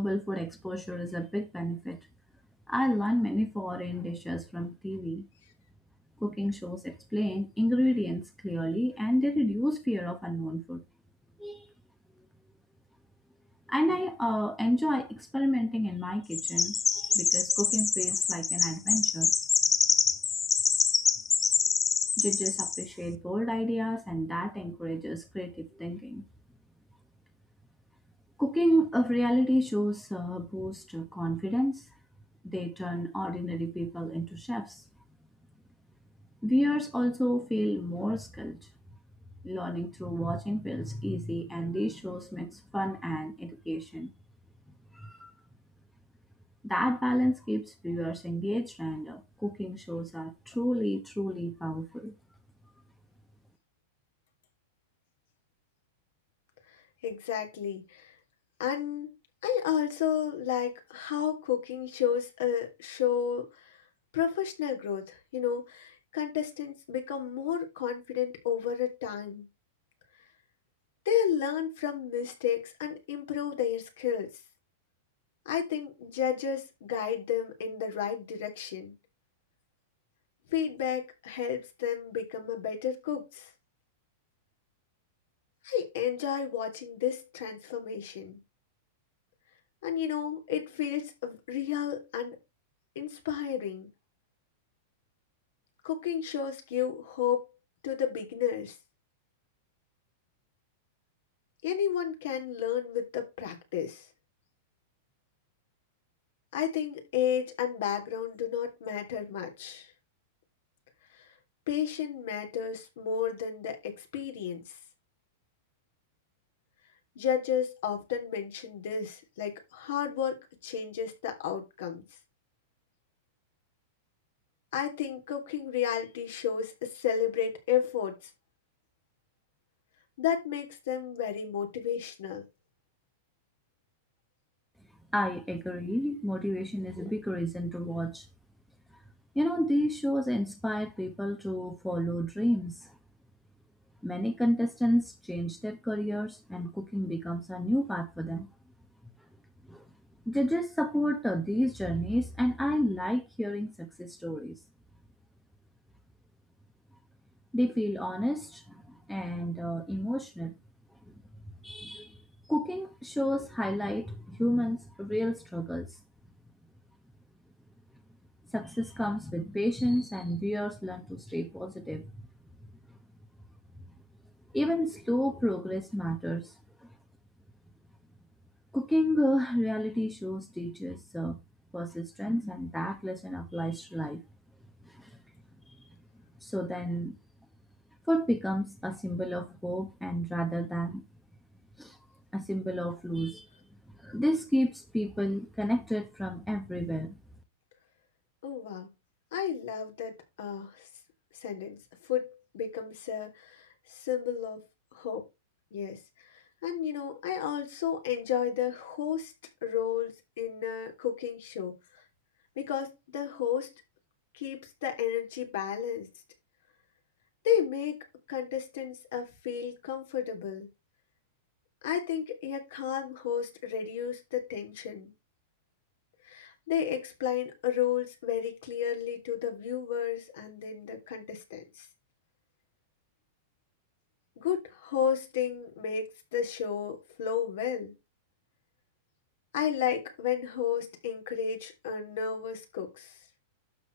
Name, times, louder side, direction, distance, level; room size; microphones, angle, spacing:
voice 1, 0.0-2.0 2.7-5.2 6.2-10.8 11.4-11.7 13.7-19.3 22.2-26.2 28.4-31.9 32.4-34.8 36.4-38.6 39.4-44.1 44.9-45.3 46.6-52.1 135.1-138.3 139.3-142.9 144.0-148.5 149.7-149.8 150.3-154.5 157.5-160.5 161.1-161.2 161.6-162.2 162.5-166.0 168.5-172.1 174.5-176.5 176.8-176.9 178.7-181.4 181.7-184.2 184.8-185.2 185.7-185.9 186.4-187.2 188.1-191.0 191.8-192.0 192.3-193.4 194.0-197.1, equal, ahead, 1.3 m, -31 dB
Chirp tweet, 16.3-22.8, left 6 dB, 20° left, 1.0 m, -26 dB
voice 2, 56.7-58.1 58.6-59.1 59.4-63.8 64.1-69.5 71.0-74.3 75.4-78.9 80.5-83.5 85.6-88.4 89.8-92.3 92.9-93.9 95.8-97.4 97.8-98.7 101.6-104.1 106.5-109.9 111.2-111.3 111.7-114.8 117.1-120.4 120.6-122.0 124.7-128.3 130.2-132.4 198.4-198.9 199.3-200.9 201.4-201.8 202.0-204.6 204.9-205.2 205.7-206.0 206.3-209.3 209.6-211.8 212.6-213.7 214.3-216.1 217.4-218.0 218.3-220.7 221.8-225.1 226.2-231.9 234.4-237.9 239.5-243.1, left 9 dB, 70° left, 3.1 m, -32 dB
12.0 x 6.1 x 3.3 m
hypercardioid pair, 105°, 0 cm